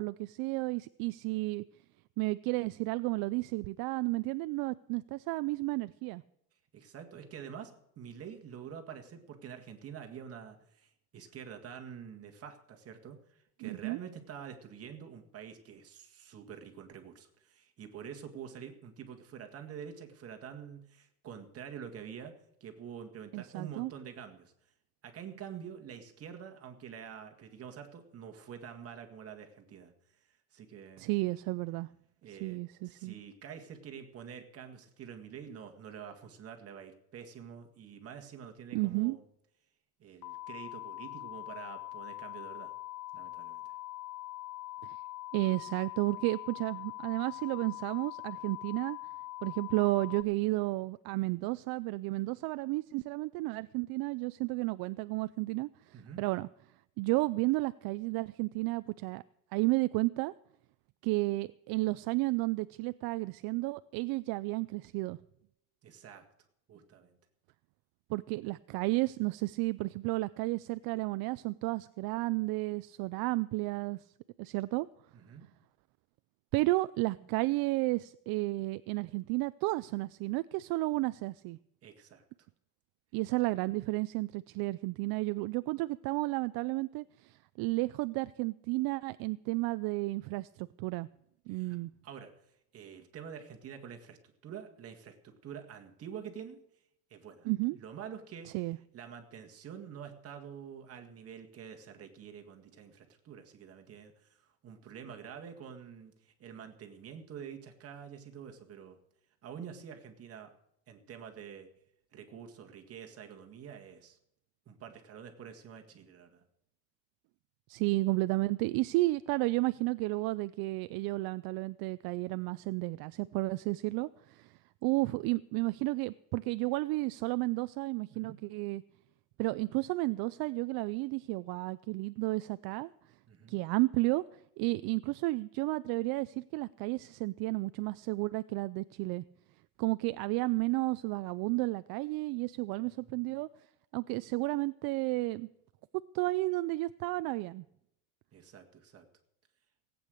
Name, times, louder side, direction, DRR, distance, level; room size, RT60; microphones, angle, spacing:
voice 1, 0.0-1.6 2.2-6.2 13.6-14.0 23.3-23.9 31.0-31.9 32.3-33.2 38.7-39.2 44.8-45.0 45.3-49.0 49.4-56.5 57.0-59.2 59.5-60.3 61.0-65.2 68.1-74.0 74.4-74.9 76.5-81.6 83.1-91.1 91.5-91.9 97.4-97.8 98.5-98.8 117.7-124.5 124.8-128.8 129.4-132.9 133.5-134.2 134.6-139.2 139.8-143.5 143.9-145.5 146.1-147.6, right 21 dB, 70° right, 15 dB, 0.5 m, -32 dB
voice 2, 6.7-24.5 25.0-29.9 30.3-31.1 32.2-39.2 40.0-42.7 43.1-43.7 55.9-56.3 65.8-66.3 66.7-67.2 75.1-75.5 77.2-77.3 81.8-82.2 91.5-91.8 92.0-92.3 92.7-96.6 97.1-98.6 98.9-109.0 109.4-110.5 110.9-111.7 112.1-114.2 114.7-116.4 128.1-128.4 133.3-133.6 142.8-143.3 148.3-149.1, right 8 dB, 40° right, 4 dB, 2.0 m, -47 dB
sound 1, 40.2-50.2, left 17 dB, 50° left, 0.9 m, -43 dB
17.5 x 8.7 x 6.4 m, 0.78 s
cardioid pair, 155°, 38 cm